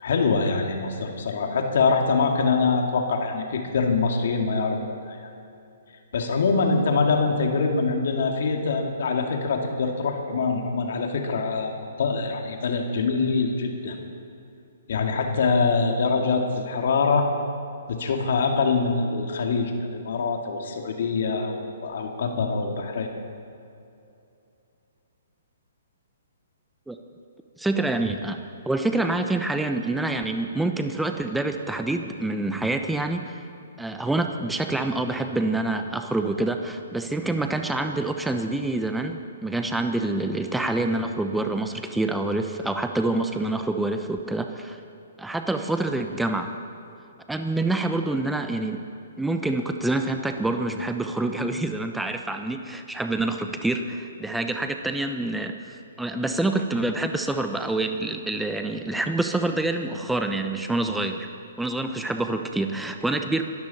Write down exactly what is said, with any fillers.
حلوة يعني المصدر بصراحة، حتى رحت أماكن أنا أتوقع يعني في كثير من المصريين ما يعرفونها يعني. بس عموما أنت ما دام أنت قريب من عندنا، في أنت على فكرة تقدر تروح عمان. عمان على فكرة ط- يعني بلد جميل جدا، يعني حتى درجة الحرارة بتشوفها أقل من الخليج، من الإمارات أو السعودية أو أو قطر أو البحرين. فكرة يعني آه، هو الفكرة معايا فين حاليا، ان انا يعني ممكن في الوقت ده بالتحديد من حياتي يعني آه، هو انا بشكل عام اه بحب ان انا اخرج وكده. بس يمكن ما كانش عندي الاوبشنز دي زمان، ما كانش عندي ال- ال- الاتاحة ليا ان انا اخرج بره مصر كتير او الف، او حتى جوه مصر ان انا اخرج والف وكده، حتى لو في فترة الجامعة. من ناحية برضو ان انا يعني ممكن كنت زمان فهمتك برضو مش بحب الخروج قوي زي ما انت عارف عني، مش بحب ان انا اخرج كتير. دي حاجة. الحاجة التانية ان بس انا كنت بحب السفر بقى، او يعني ال- ال- يعني الحب السفر ده جالي مؤخرا يعني، مش وانا صغير. وانا صغير ما كنتش بحب اخرج كتير. وانا كبير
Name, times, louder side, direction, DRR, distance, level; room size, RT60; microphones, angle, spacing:
voice 1, 0.0-5.2 6.1-14.0 14.9-17.3 17.9-23.1, left 4 dB, 65° left, 3 dB, 2.1 m, -24 dB
voice 2, 27.6-28.4 28.7-33.4 33.8-44.8 45.2-46.5 47.3-48.8 49.2-61.3 61.6-63.4, right 2 dB, 5° right, 6 dB, 0.8 m, -27 dB
22.5 x 13.0 x 4.2 m, 2.6 s
hypercardioid pair, 130°, 0 cm